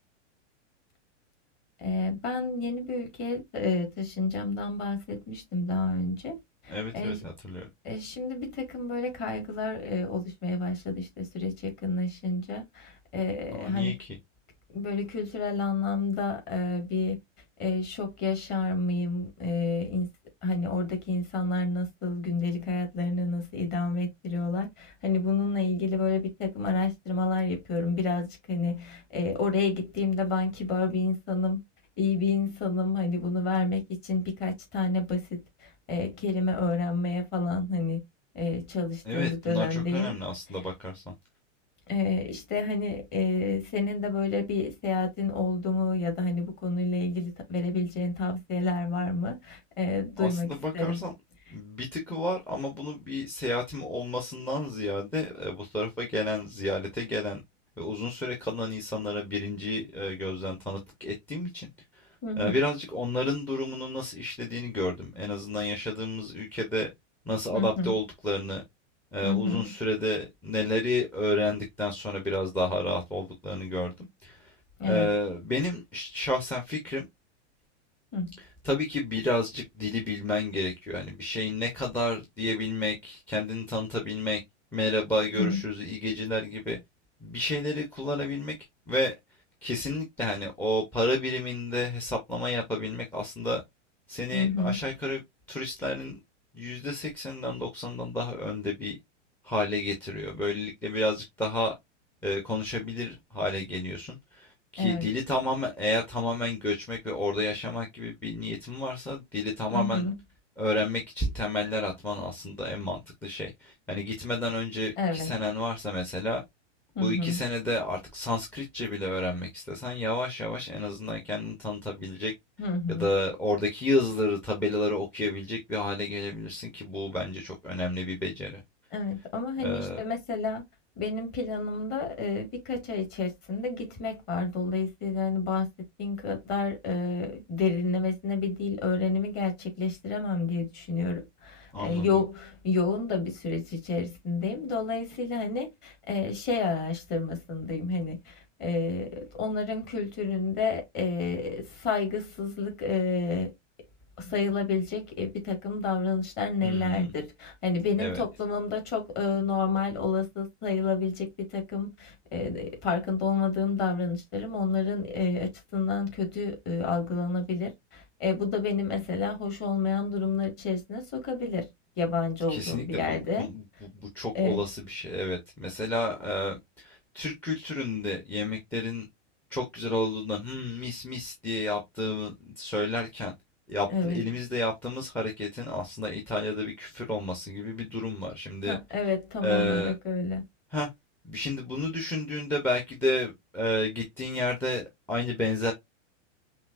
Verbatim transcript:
Ee, ben yeni bir ülkeye e, taşınacağımdan bahsetmiştim daha önce. Evet Ee, evet hatırlıyorum. e, Şimdi bir takım böyle kaygılar e, oluşmaya başladı işte süreç yakınlaşınca. Ee, Aa, niye Hani ki? böyle kültürel anlamda e, bir e, şok yaşar mıyım? E, ins- hani oradaki insanlar nasıl, gündelik hayatlarını nasıl idame ettiriyorlar? Hani bununla ilgili böyle bir takım araştırmalar yapıyorum. Birazcık hani e, oraya gittiğimde ben kibar bir insanım, iyi bir insanım. Hani bunu vermek için birkaç tane basit e, kelime öğrenmeye falan hani e, çalıştığım bir Evet, bunlar çok dönemdeyim. önemli aslında bakarsan. Ee, işte hani e, senin de böyle bir seyahatin oldu mu ya da hani bu konuyla ilgili ta- verebileceğin tavsiyeler var mı? Ee, duymak Aslında isterim. bakarsan bir tıkı var ama bunun bir seyahatim olmasından ziyade e, bu tarafa gelen, ziyarete gelen ve uzun süre kalan insanlara birinci e, gözden tanıklık ettiğim için Hı e, hı, birazcık onların durumunu nasıl işlediğini gördüm. En azından yaşadığımız ülkede nasıl hı adapte hı, olduklarını, hı e, uzun hı, sürede neleri öğrendikten sonra biraz daha rahat olduklarını gördüm. E, evet. Benim şahsen fikrim, Hı tabii ki birazcık dili bilmen gerekiyor. Yani bir şeyi ne kadar diyebilmek, kendini tanıtabilmek, merhaba, hı, görüşürüz, iyi geceler gibi bir şeyleri kullanabilmek ve kesinlikle hani o para biriminde hesaplama yapabilmek aslında hı seni hı, aşağı yukarı turistlerin yüzde sekseninden doksanından daha önde bir hale getiriyor. Böylelikle birazcık daha e, konuşabilir hale geliyorsun. Ki evet. dili tamamen, eğer tamamen göçmek ve orada yaşamak gibi bir niyetin varsa dili Hı tamamen hı, öğrenmek için temeller atman aslında en mantıklı şey. Yani gitmeden önce iki evet. senen varsa mesela, Hı bu iki hı, senede artık Sanskritçe bile öğrenmek istesen yavaş yavaş en azından kendini tanıtabilecek hı ya hı. da oradaki yazıları, tabelaları okuyabilecek bir hale gelebilirsin ki bu bence çok önemli bir beceri. Evet ama hani Ee, işte mesela benim planımda e, birkaç ay içerisinde gitmek var. Dolayısıyla hani bahsettiğin kadar e, derinlemesine bir dil öğrenimi gerçekleştiremem diye düşünüyorum. E, Anladım. yo yoğun da bir süreç içerisindeyim. Dolayısıyla hani e, şey araştırmasındayım hani e, onların kültüründe e, saygısızlık e, sayılabilecek e, bir takım davranışlar Hmm, nelerdir? Hani benim evet. toplumumda çok e, normal, olası sayılabilecek bir takım e, farkında olmadığım davranışlarım onların e, açısından kötü e, algılanabilir. E, bu da beni mesela hoş olmayan durumlar içerisine sokabilir yabancı olduğum bir Kesinlikle bu, bu, yerde. bu, bu çok E, olası bir şey. Evet. Mesela e, Türk kültüründe yemeklerin çok güzel olduğunda "Hmm, mis mis" diye yaptığımı söylerken yaptı, evet. elimizde yaptığımız hareketin aslında İtalya'da bir küfür olması gibi bir durum var. Şimdi Ha, evet tam e, olarak öyle. ha şimdi bunu düşündüğünde belki de e, gittiğin yerde aynı benzer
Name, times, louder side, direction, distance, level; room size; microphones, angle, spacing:
voice 1, 1.8-6.4 6.6-7.2 7.8-14.0 14.7-17.2 17.6-20.1 20.4-31.6 32.0-38.0 38.3-40.2 40.5-40.7 41.9-51.1 51.5-51.6 62.2-62.7 67.5-67.9 69.2-69.7 74.8-75.2 78.1-78.4 85.1-85.6 94.3-94.9 104.8-105.1 109.7-110.2 115.0-115.3 117.0-117.4 122.6-123.2 128.9-130.6 131.0-135.7 136.0-153.5 154.2-171.7 172.0-173.5 174.3-174.7 183.9-184.3 188.7-190.4, left 4 dB, 25° left, 1.8 m, -29 dB
voice 2, 6.7-7.6 13.5-14.1 39.1-41.0 50.2-51.1 51.5-57.4 57.8-61.7 62.4-66.9 67.3-68.6 69.1-73.9 74.2-74.5 74.8-77.0 78.6-84.4 84.7-86.8 87.2-88.5 88.9-89.1 89.6-93.6 94.1-95.2 95.5-96.2 96.5-99.0 99.4-101.7 102.2-110.0 110.6-116.4 117.0-122.3 122.9-128.6 129.6-130.0 141.7-142.1 156.6-157.0 158.0-158.2 172.5-179.1 179.5-183.3 183.7-188.8 189.4-189.9 190.7-190.9 191.2-195.7, left 2 dB, 5° left, 0.6 m, -31 dB
5.6 x 2.7 x 2.4 m
supercardioid pair, 155°, 36 cm